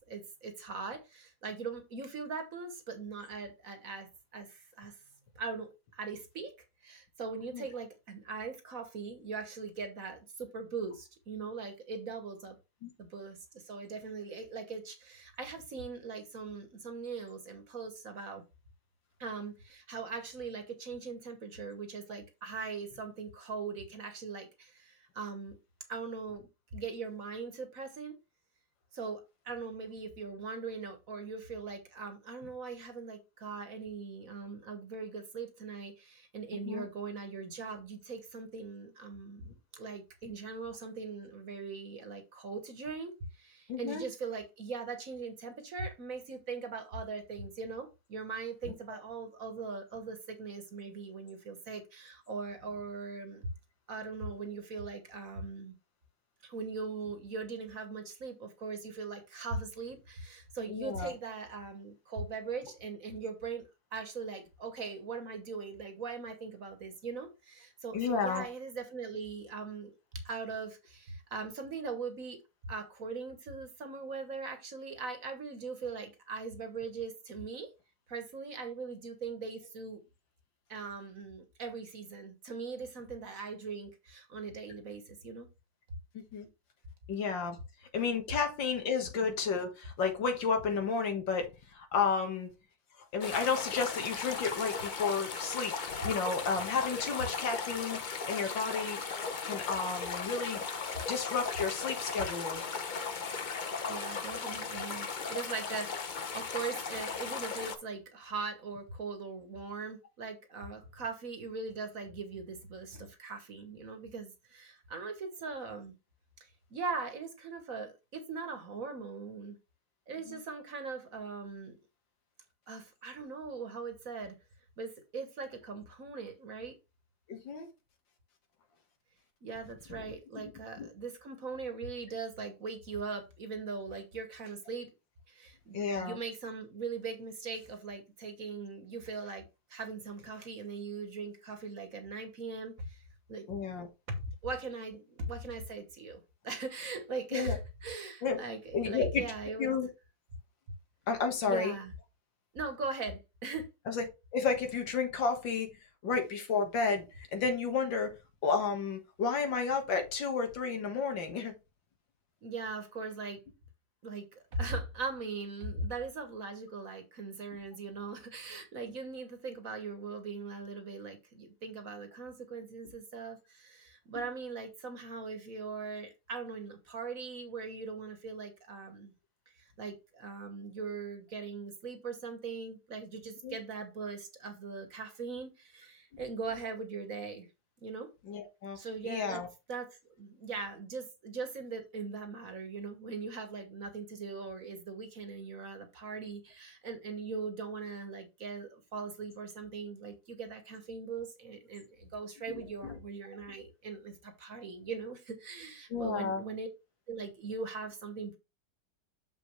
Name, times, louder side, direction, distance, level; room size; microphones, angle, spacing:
voice 1, 0.1-4.9 5.3-6.5 6.8-12.6 13.0-18.4 19.2-25.6 25.9-28.1 28.9-53.5 53.9-55.7 56.4-77.7 78.1-80.0 80.7-85.5 103.9-115.9 116.7-119.6 120.1-121.8 122.7-124.4 124.8-126.7 129.4-134.9 135.3-139.4 139.7-143.0 143.3-143.5 144.1-149.7 151.4-151.9 152.5-153.7 162.4-163.4 164.0-179.1 179.8-187.5 187.8-188.1 188.7-189.4 189.7-189.9 190.2-206.7 207.1-208.4, right 4 dB, 50° right, 1.6 m, -40 dB
voice 2, 36.5-36.9 43.7-44.1 60.7-61.1 67.9-68.5 86.1-86.5 87.1-87.6 87.9-92.5 93.1-98.0 98.3-99.0 99.4-100.6 101.1-102.6 120.3-120.4 127.3-127.7 130.0-130.1 130.4-130.5 130.8-130.9 135.7-136.2 143.5-143.9 147.3-147.6 148.2-148.4 148.7-149.2 149.6-149.9 151.1-151.7 153.9-154.0 154.3-155.7 156.0-158.1 158.4-161.5 183.4-183.6 186.1-186.2 188.3-188.8 189.0-189.5 202.5-203.0 205.9-206.4, left 5 dB, 85° left, 2.2 m, -32 dB
sound 1, 93.2-107.8, left 5 dB, 55° left, 0.5 m, -37 dB
6.9 x 5.8 x 3.1 m
omnidirectional pair, 2.0 m